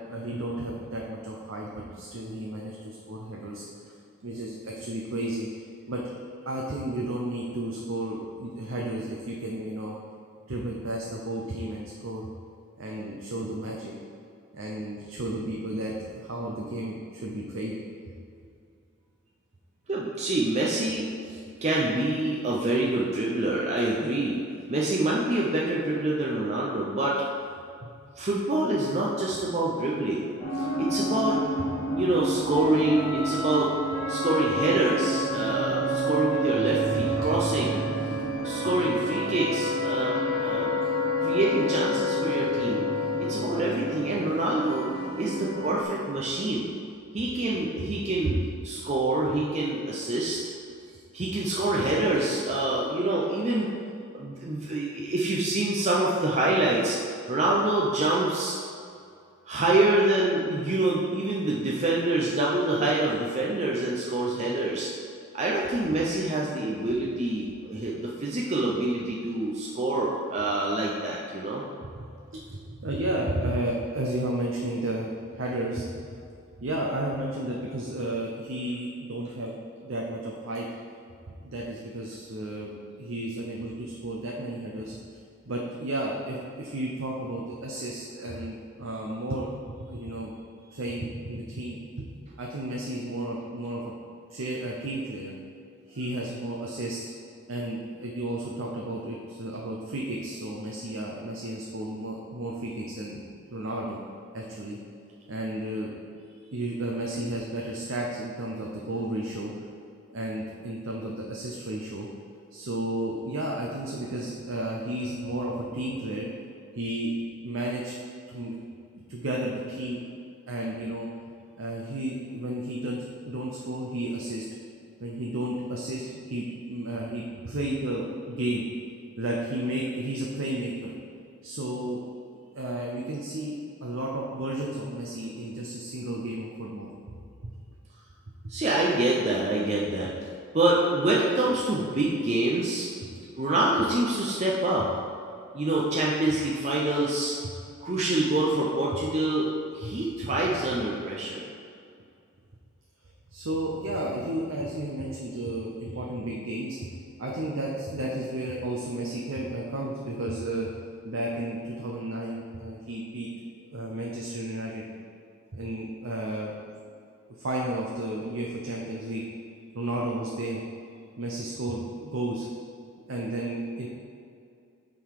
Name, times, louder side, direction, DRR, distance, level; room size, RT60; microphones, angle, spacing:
voice 1, 0.0-4.0 4.2-5.5 5.9-6.0 6.4-10.0 10.5-12.3 12.8-13.9 14.5-17.7 27.8-27.9 37.0-37.4 48.2-48.3 71.8-76.2 76.6-79.6 79.8-80.7 81.4-82.7 83.0-85.0 85.5-89.5 89.8-90.3 90.7-92.1 92.4-93.8 94.3-95.3 95.9-97.1 97.5-103.2 103.5-104.0 104.3-104.8 105.3-105.9 106.5-109.5 110.1-112.1 112.5-116.3 116.8-117.1 117.4-118.0 118.3-118.6 119.1-120.0 120.5-121.1 121.6-124.5 125.0-128.6 129.2-130.9 131.4-132.0 132.5-136.9 137.4-137.5 149.8-150.0 153.3-156.8 157.2-160.7 161.0-163.3 163.6-164.8 165.5-166.5 167.4-169.2 169.7-170.6 171.2-172.5 173.1-173.9, right 1 dB, 80° right, -2 dB, 0.8 m, -33 dB
voice 2, 19.9-24.4 24.7-27.2 28.2-30.3 30.6-31.4 31.9-33.7 34.1-37.8 38.4-40.8 41.2-42.8 43.1-44.9 45.2-46.7 47.1-50.4 51.1-53.7 54.1-57.0 57.3-58.6 59.5-64.9 65.3-71.6 138.5-140.1 140.5-142.9 143.4-144.9 145.5-147.3 147.8-149.5 149.7-151.4, right 2 dB, 35° right, -4 dB, 0.6 m, -26 dB
Mysterious Misty Morning, 30.4-45.8, equal, 15° left, 1.4 m, -29 dB
8.8 x 3.9 x 4.8 m, 2.4 s
head